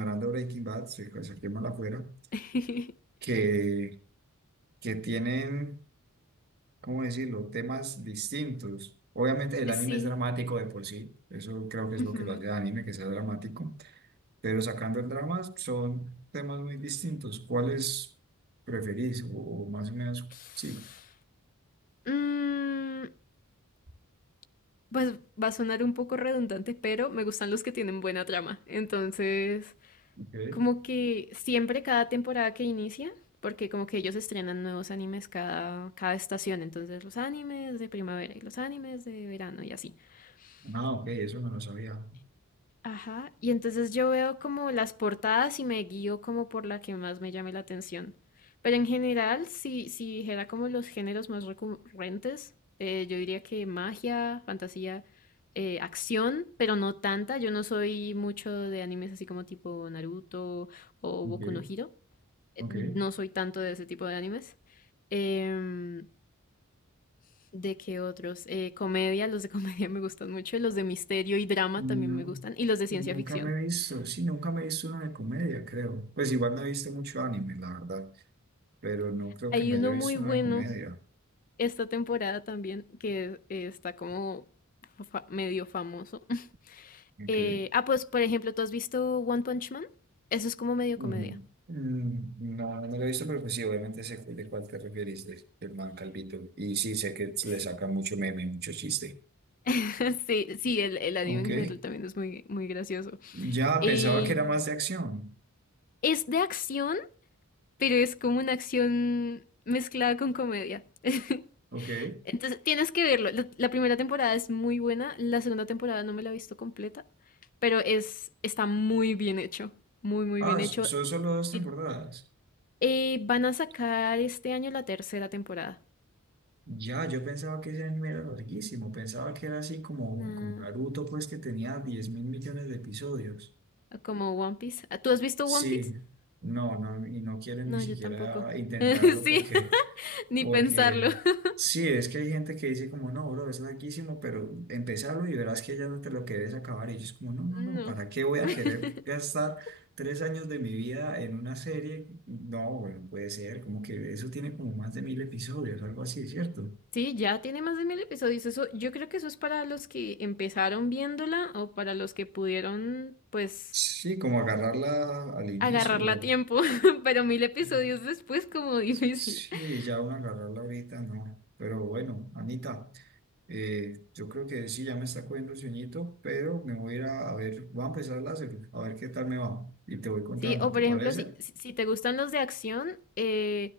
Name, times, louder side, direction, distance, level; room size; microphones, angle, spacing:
voice 1, 0.0-2.1 3.2-4.0 4.8-5.8 6.8-8.9 9.1-14.0 14.4-18.1 18.7-20.9 30.2-30.6 40.6-42.2 61.2-61.7 62.6-63.0 71.8-72.4 72.9-78.1 78.8-80.9 87.2-87.6 91.0-91.4 91.7-99.1 101.2-101.8 103.3-105.3 111.7-112.2 120.4-122.2 126.7-133.5 135.5-136.0 136.4-139.7 140.4-141.1 141.6-156.8 163.7-166.2 167.6-167.8 169.2-173.1 173.5-181.3, right 3 dB, 50° right, 1.3 m, -33 dB
voice 2, 2.3-2.9 9.9-10.1 12.0-12.4 20.3-21.0 22.1-23.1 24.9-29.7 30.5-33.2 33.4-40.6 42.8-48.1 48.6-52.5 52.8-55.0 55.6-61.9 62.6-64.5 65.1-66.1 67.5-73.4 79.5-80.7 81.6-84.4 85.0-89.9 90.3-91.4 99.7-103.5 103.8-104.5 106.0-107.1 107.8-111.5 111.8-112.0 112.4-117.0 117.6-119.7 120.0-120.9 121.5-121.7 122.8-125.8 130.1-130.7 133.9-135.8 137.7-138.4 138.8-141.6 147.6-148.0 148.4-148.9 156.9-163.7 165.6-169.9 180.4-181.2 181.6-183.7, left 4 dB, 40° left, 0.5 m, -30 dB
22.0 x 13.0 x 2.4 m
head